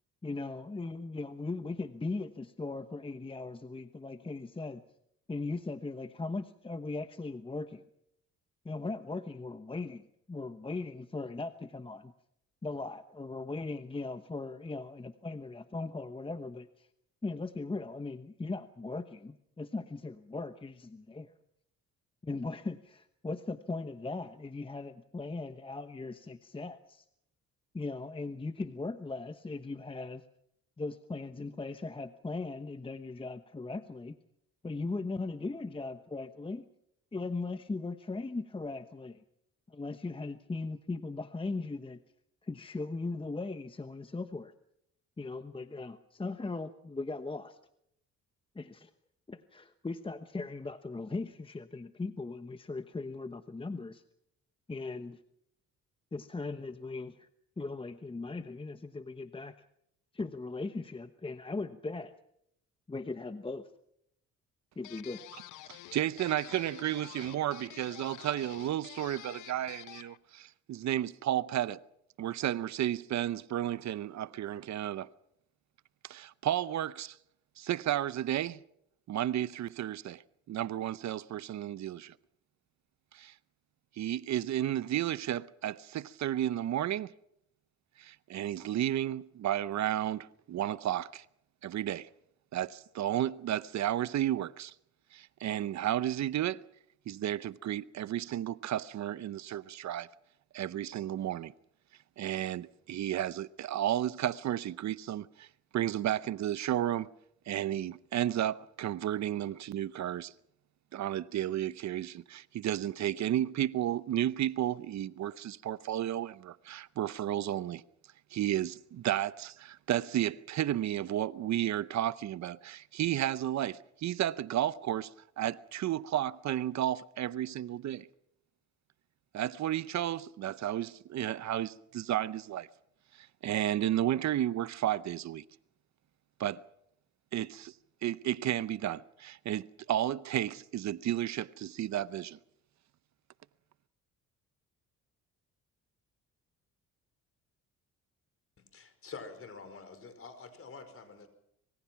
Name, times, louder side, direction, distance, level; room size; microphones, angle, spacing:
voice 1, 0.2-4.8 5.3-7.8 8.6-12.1 12.6-16.9 17.2-21.3 22.2-27.0 27.7-30.2 30.8-34.2 34.6-36.6 37.1-39.2 39.7-42.0 42.4-44.5 45.2-47.6 48.5-48.9 49.3-54.0 54.7-55.2 56.1-57.3 57.6-59.5 60.1-62.1 62.9-63.7 64.8-65.2, left 3 dB, 15° left, 1.1 m, -38 dB
sound 1, 64.8-70.2, left 14 dB, 85° left, 1.0 m, -49 dB
voice 2, 65.7-71.8 72.2-75.1 76.0-77.2 77.6-78.6 79.1-80.2 80.5-82.1 83.1-83.3 84.0-87.1 88.0-91.2 91.6-92.1 92.5-94.7 95.1-96.6 97.1-100.1 100.5-101.5 102.2-105.5 105.7-107.1 107.5-110.3 110.9-117.8 118.3-125.1 125.4-128.1 129.3-132.7 133.2-135.4 136.4-136.6 137.3-137.7 138.0-142.4, right 12 dB, 65° right, 0.8 m, -32 dB
voice 3, 148.6-151.3, left 4 dB, 45° left, 5.1 m, -47 dB
26.0 x 22.5 x 5.9 m
cardioid pair, 90°, 30 cm